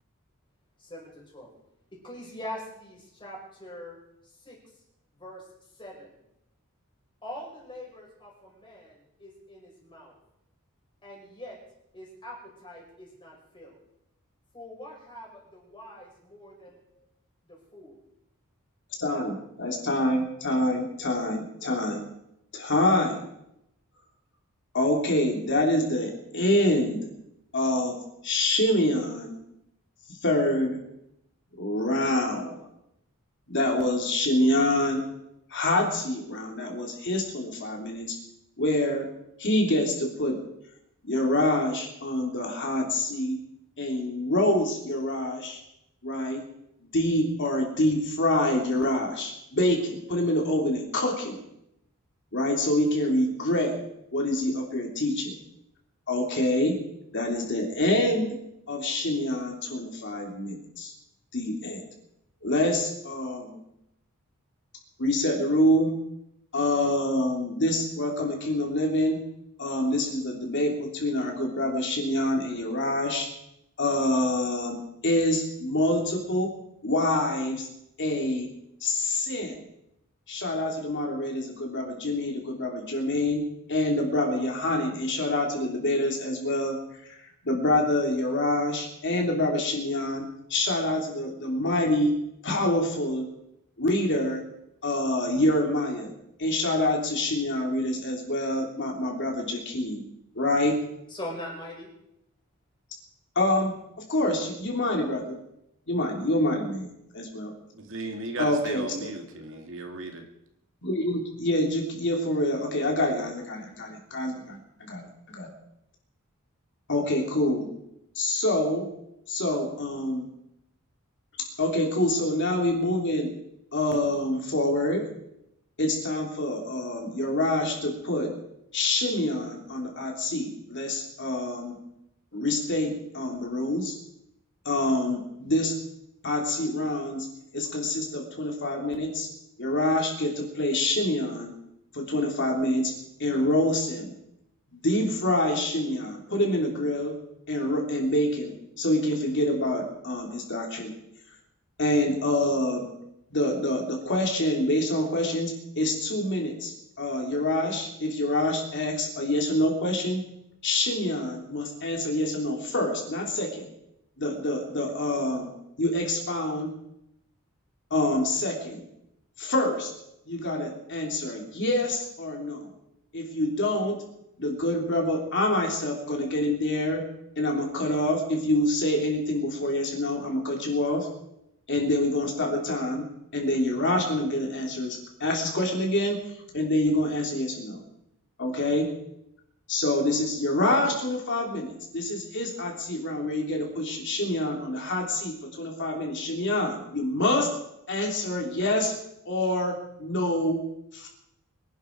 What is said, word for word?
seven to twelve. Ecclesiastes chapter six, verse seven. All the labors of a man is in his mouth, and yet his appetite is not filled. For what have the wise more than the fool? Time. That's time, time, time, time, time. Okay, that is the end of Shimeon, third round. That was Shimeon hot seat round. That was his twenty-five minutes, where he gets to put Yarash on the hot seat and roast Yarash, right? Deep or deep fried Yarash. Bake him, put him in the oven and cook him, right? So he can regret what is he up here teaching. Okay, that is the end of Shimeon twenty-five minutes. The end. Let's um, reset the room. Um, this Welcome to Kingdom Living. Um, this is the debate between our good brother Shimeon and Yarash. Um, is multiple wives a sin? Shout out to the moderators, the good brother Jimmy, the good brother Jermaine, and the brother Yohanan. And shout out to the debaters as well, the brother Yarash and the brother Shimeon. Shout out to the, the mighty, powerful reader, uh, Jeremiah. And shout out to Shimeon readers as well, my, my brother Jakeem, right? So I'm not mighty? Um, of course, you're mighty, brother. You're mighty. You're a mighty man as well. Z, you gotta okay. stay on mute, can you? You'll read it. Yeah, yeah, for real. Okay, I got it, guys. I got it. I got it. Guys, I got it. I got it. I got it. Okay, cool. So, so, um, okay, cool. So now we're moving um forward. It's time for um Yarash to put Shimeon on the hot seat. Let's um restate um the rules. Um, this hot seat rounds is consist of twenty-five minutes. Yarash get to play Shimeon for twenty-five minutes and roast him. Deep fry Shimeon, put him in the grill and and bake him so he can forget about um his doctrine. And uh the the the question based on questions is two minutes. Uh, Yarash, if Yarash asks a yes or no question, Shimeon must answer yes or no first, not second. The the the uh you expound um second. First, you gotta answer yes or no. If you don't, the good brother, I myself gonna get in there and I'm gonna cut off. If you say anything before yes or no, I'm gonna cut you off, and then we're gonna stop the time. And then Yarash gonna get an answer, ask this question again, and then you're gonna answer yes or no. Okay? So this is Yarash twenty-five minutes. This is his hot seat round where you get to put Shimeon on the hot seat for twenty-five minutes. Shimeon, you must answer yes or no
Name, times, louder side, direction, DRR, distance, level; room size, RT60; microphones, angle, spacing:
voice 1, 0.8-1.5 1.9-4.0 4.4-4.6 5.2-5.5 5.8-6.2 7.2-10.2 11.0-11.6 11.9-13.8 14.5-16.5 17.5-18.0 101.1-101.9, left 1 dB, 20° left, -1 dB, 5.2 m, -42 dB
voice 2, 19.0-22.1 22.5-23.2 24.7-27.0 27.5-28.0 28.2-29.4 30.2-30.8 31.6-32.7 33.5-35.0 35.5-38.2 38.6-39.1 39.4-40.4 41.0-43.4 43.8-45.6 46.0-46.4 46.9-51.4 52.3-53.7 54.1-55.4 56.1-56.8 57.1-58.3 58.7-60.9 61.3-61.8 62.4-63.6 65.0-65.9 66.5-69.2 69.6-73.3 73.8-76.5 76.8-77.7 78.0-78.5 78.8-79.6 80.3-83.4 83.7-86.8 87.1-87.2 87.4-92.2 92.4-93.2 93.8-94.4 94.8-96.1 96.4-100.0 100.4-100.7 103.4-103.7 104.1-105.4 105.9-107.5 108.4-109.1 110.8-115.5 116.9-117.7 118.2-118.9 119.3-120.3 121.6-123.3 123.7-125.0 125.8-128.3 128.7-131.8 132.3-134.0 134.7-135.7 136.2-137.3 137.5-139.3 139.6-141.5 141.9-142.9 143.2-144.1 144.7-147.1 147.5-150.9 151.8-152.9 153.3-160.2 160.6-163.7 164.2-165.5 165.8-166.7 167.9-168.8 169.4-169.9 170.3-172.7 173.1-174.0 174.4-177.0 177.4-181.1 181.7-183.0 183.3-186.2 186.5-187.8 188.4-188.9 189.7-197.5 197.9-198.9 199.3-200.6 200.9-201.1, left 1 dB, 55° left, 1 dB, 3.4 m, -26 dB
voice 3, 107.7-110.2, right 2 dB, 60° right, 4 dB, 2.4 m, -35 dB
24.0 x 11.5 x 4.7 m, 0.81 s
head